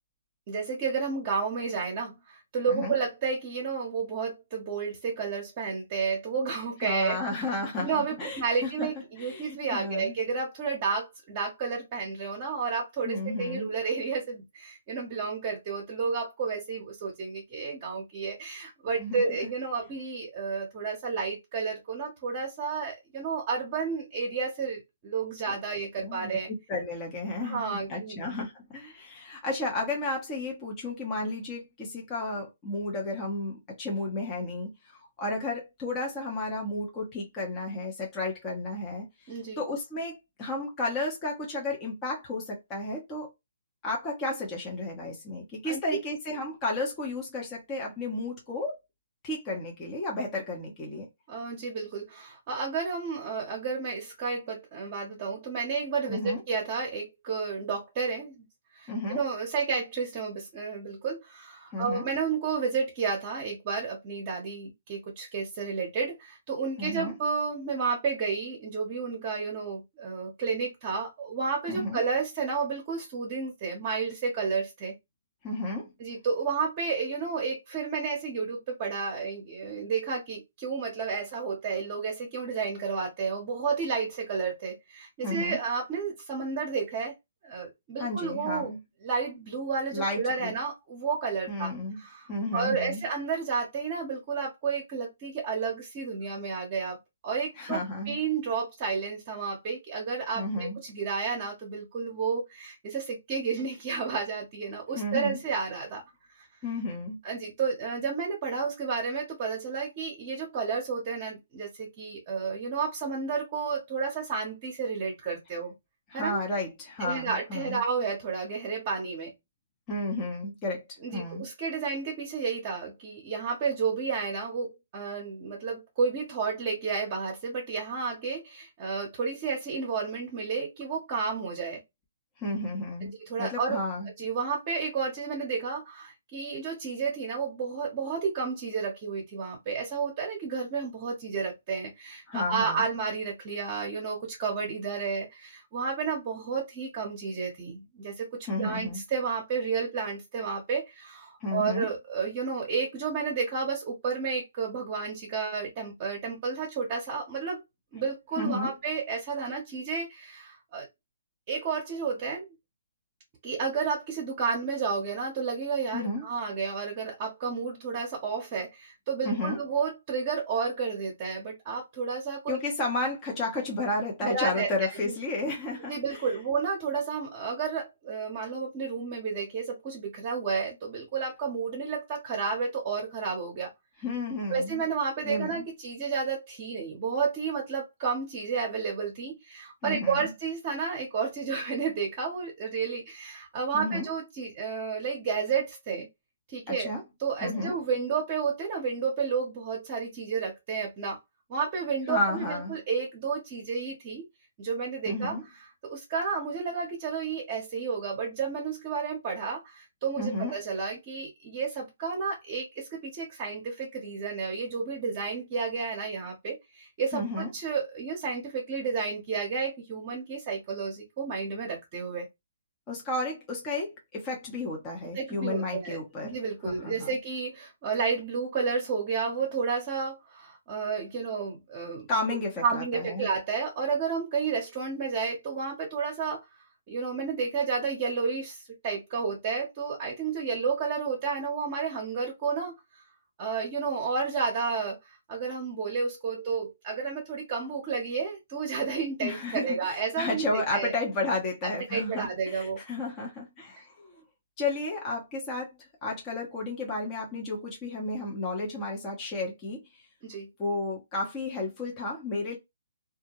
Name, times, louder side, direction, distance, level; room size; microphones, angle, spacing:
voice 1, 0.5-7.2 7.8-26.5 27.4-28.2 39.3-39.6 45.6-46.0 51.3-58.4 58.7-74.9 76.0-87.1 87.4-88.8 89.0-91.7 92.0-97.0 97.2-106.0 106.3-106.5 107.2-115.7 116.1-116.4 117.0-119.3 121.0-131.8 133.0-133.8 134.2-157.6 157.9-160.9 161.5-162.5 163.4-172.6 174.2-175.1 175.9-183.7 184.5-196.1 196.5-196.9 197.2-201.2 201.5-204.2 204.6-222.3 225.1-232.1 232.6-236.5 236.9-243.0 243.4-250.9 251.6-252.8 253.8-253.9 260.2-260.5, right 5 dB, 35° right, 0.8 m, -31 dB
voice 2, 6.8-8.9 9.2-10.1 13.0-13.7 19.0-19.2 26.0-43.3 43.8-48.8 49.2-51.1 56.1-56.4 58.9-59.2 61.7-62.1 66.8-67.1 71.7-72.0 75.4-75.9 85.2-85.6 88.0-88.8 89.9-90.5 91.5-92.0 92.3-93.0 97.6-98.2 100.4-100.8 104.9-105.4 106.6-107.2 116.1-117.8 119.9-121.5 132.4-134.1 142.3-142.8 148.4-149.0 151.4-151.9 158.4-158.7 165.9-166.3 169.2-169.6 172.5-176.3 184.0-184.8 185.2-185.7 189.8-190.2 193.7-194.1 196.7-197.0 197.4-197.8 202.1-202.8 205.1-205.4 210.2-210.5 217.1-217.5 222.9-226.4 226.6-227.1 232.1-233.3 249.2-254.2 254.6-260.0 260.6-262.6, left 2 dB, 20° left, 0.8 m, -32 dB
2.3 x 2.1 x 2.8 m
hypercardioid pair, 145°, 0 cm